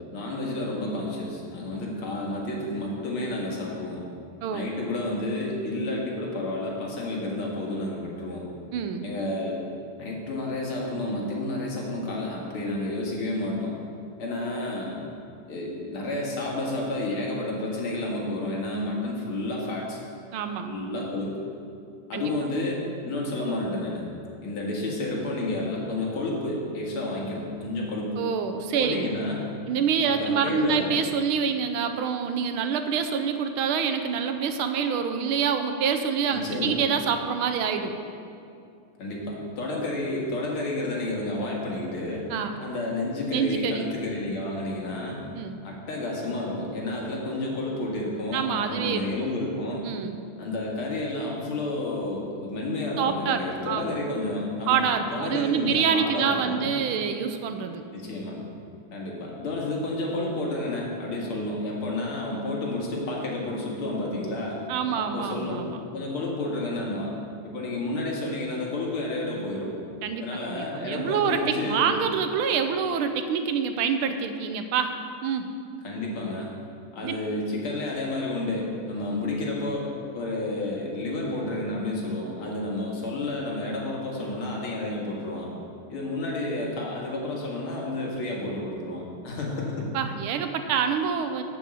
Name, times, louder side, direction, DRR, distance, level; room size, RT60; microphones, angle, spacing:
voice 1, 0.1-4.0 4.5-8.5 9.0-9.6 10.0-13.7 14.2-15.0 15.5-20.0 20.6-21.4 22.1-24.1 24.4-28.2 28.8-29.5 30.0-31.0 36.3-36.8 39.0-42.3 42.6-45.3 45.6-49.8 50.4-54.8 55.1-56.7 57.9-58.4 58.9-64.6 64.9-65.7 65.9-67.1 67.4-69.7 70.2-72.0 75.8-76.5 76.9-85.5 85.9-89.9, left 2 dB, 80° left, -3 dB, 2.7 m, -30 dB
voice 2, 8.7-9.1 20.3-20.7 22.1-22.3 28.2-29.1 29.7-37.9 42.3-42.6 43.3-43.9 45.3-45.6 48.3-49.3 49.8-50.2 53.0-54.0 54.7-57.8 64.7-65.8 70.0-74.9 75.2-75.5 77.0-77.1 89.9-91.4, right 6 dB, 80° right, 7 dB, 1.6 m, -26 dB
11.5 x 5.4 x 7.7 m, 2.5 s
omnidirectional pair, 2.4 m